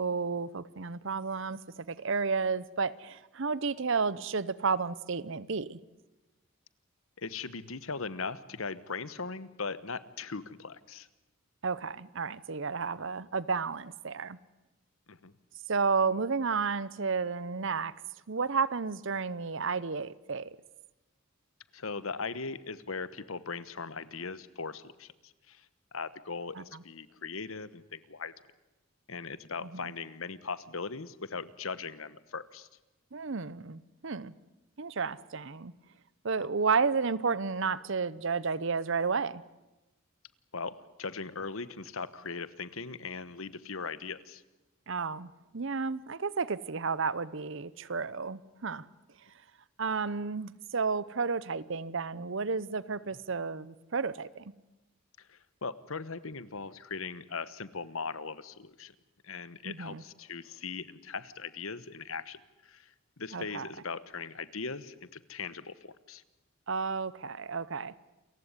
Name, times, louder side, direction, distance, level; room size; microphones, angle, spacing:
voice 1, 0.0-5.8 11.6-14.4 15.7-17.9 18.3-20.6 26.6-26.8 29.6-29.9 33.1-34.3 34.8-35.7 36.2-39.4 44.9-48.9 49.8-54.5 59.6-60.0 63.3-63.6 66.7-68.0, right 5 dB, 60° right, 0.8 m, -32 dB
voice 2, 7.2-11.1 15.1-15.3 21.7-25.7 25.9-28.3 29.1-32.7 40.5-44.4 55.2-58.9 59.2-66.2, left 4 dB, 75° left, 1.2 m, -39 dB
28.5 x 15.5 x 9.8 m
head